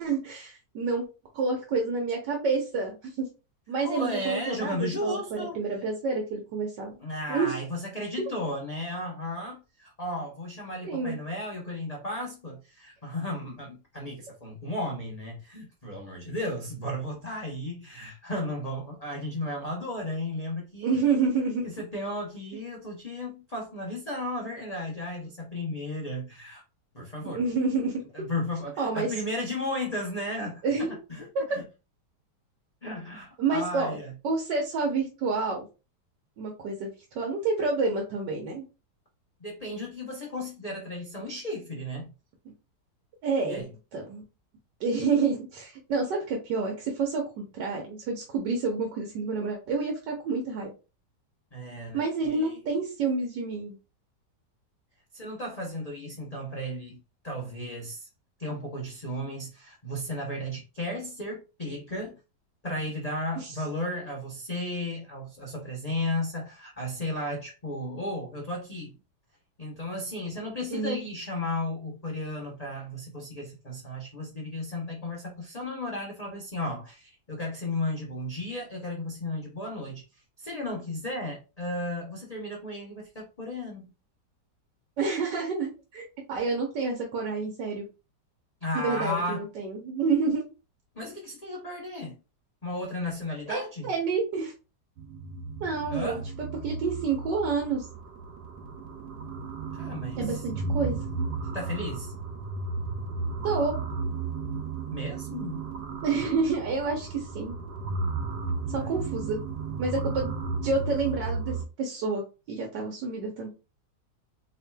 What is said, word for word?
Não coloque coisa na minha cabeça. Mas ele não Ué, colocou jogando nada, ele falou que foi a justo. primeira brasileira que ele conversava. Ai, você acreditou, né? Aham. Ó, vou chamar ele Papai Sim. Noel e o Coelhinho da Páscoa. Amiga, você tá falando com um homem, né? Pelo amor de Deus, bora votar aí. Não vamos- a gente não é amadora, hein? Lembra que, que você tem um aqui, eu tô te passando a visão, a verdade. Ai, você é a primeira. Por favor. Por favor. Ó, A mas, primeira de muitas, né? mas, ó, Ai, por ser só virtual, uma coisa virtual, não tem problema também, né? depende do que você considera traição e chifre, né? E É, aí? então. Não, sabe o que é pior? É que se fosse ao contrário, se eu descobrisse alguma coisa assim do meu namorado, eu ia ficar com muita raiva. É, né? Mas ele não E tem ciúmes de mim. você não tá fazendo isso, então, pra ele talvez ter um pouco de ciúmes. Você, na verdade, quer ser pega pra ele dar valor a você, ao- à sua presença, a sei lá, tipo, oh, eu tô aqui. Então, assim, você não precisa Uhum. ir chamar o, o coreano pra você conseguir essa atenção. Acho que você deveria sentar e conversar com o seu namorado e falar assim, ó, eu quero que você me mande bom dia, eu quero que você me mande boa noite. Se ele não quiser, ah, você termina com ele e vai ficar com o coreano. Ai, eu não tenho essa coragem, sério. De verdade, não Ah, tenho. mas o que que você tem a perder? Uma outra nacionalidade? Ele. Não, Hã? tipo, é porque ele tem cinco anos. Ah, É mas bastante coisa. você tá feliz? Tô. Mesmo? Eu acho que sim. Só Ai, confusa. Mas é culpa de eu ter lembrado dessa pessoa que já tava sumida também.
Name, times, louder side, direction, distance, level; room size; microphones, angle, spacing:
voice 1, 0.0-1.0 1.3-3.3 3.7-6.9 7.3-7.6 10.8-11.2 20.8-21.7 27.2-28.0 28.8-29.1 30.6-31.0 31.3-31.4 33.4-34.0 34.2-35.6 36.4-36.9 37.1-38.6 43.2-43.6 43.9-44.2 44.8-50.7 51.9-53.8 63.4-63.6 70.7-71.0 85.0-87.8 88.7-90.4 93.5-94.5 95.6-96.2 96.6-97.9 100.2-101.2 103.4-103.8 106.0-107.5 108.7-109.4 109.8-110.3 110.6-113.5, right 4 dB, 85° right, 1.5 m, -29 dB
voice 2, 3.8-5.6 7.0-21.0 21.6-26.6 26.9-27.4 28.1-31.6 32.8-34.1 39.4-42.1 43.4-43.7 51.5-52.5 55.1-58.1 58.4-62.2 62.6-69.0 69.6-80.0 80.4-83.9 88.6-89.5 90.9-92.1 92.6-93.9 95.9-96.2 99.7-100.4 101.5-102.1 104.9-105.6 108.7-109.0, left 1 dB, 35° left, 0.6 m, -34 dB
sound 1, 95.0-111.6, right 4 dB, 70° right, 1.1 m, -34 dB
4.1 x 3.1 x 2.2 m
omnidirectional pair, 1.8 m